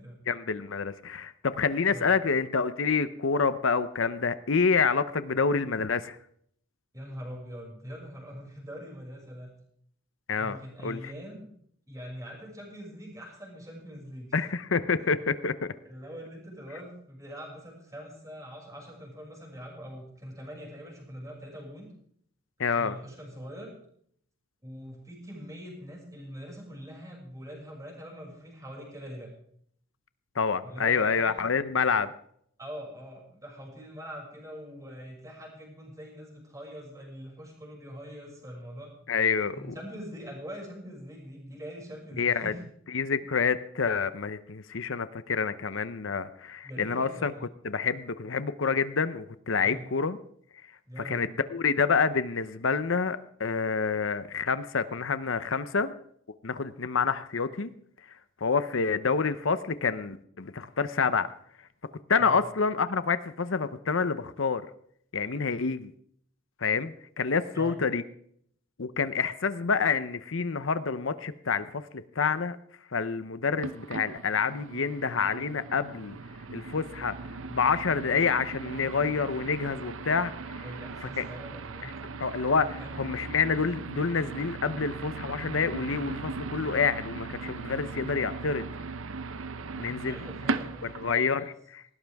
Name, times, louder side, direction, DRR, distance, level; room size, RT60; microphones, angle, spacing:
voice 1, 0.3-6.2 10.3-10.6 10.8-11.1 14.3-15.7 22.6-23.0 30.3-32.1 39.1-39.6 42.2-42.5 42.9-47.3 47.6-50.2 51.0-55.9 56.4-57.7 58.1-61.3 62.1-64.6 65.1-65.9 66.6-68.0 68.8-72.6 72.9-76.2 76.5-77.1 77.5-80.6 81.0-81.2 81.8-81.9 82.2-88.7 89.7-90.2 90.8-91.8, left 5 dB, 75° left, 13 dB, 0.8 m, -28 dB
voice 2, 6.9-9.5 10.4-11.5 11.9-14.4 15.0-15.1 15.8-21.9 22.8-23.7 24.6-29.3 30.6-31.5 32.6-38.9 39.5-42.6 46.6-47.5 49.6-49.9 50.9-51.2 62.2-62.5 67.5-67.8 80.6-82.0 82.6-83.0 90.0-91.5, equal, 15° right, -1 dB, 6.3 m, -43 dB
sound 1, 73.6-91.1, right 3 dB, 85° right, 0.8 m, -38 dB
19.5 x 17.5 x 3.5 m, 0.65 s
head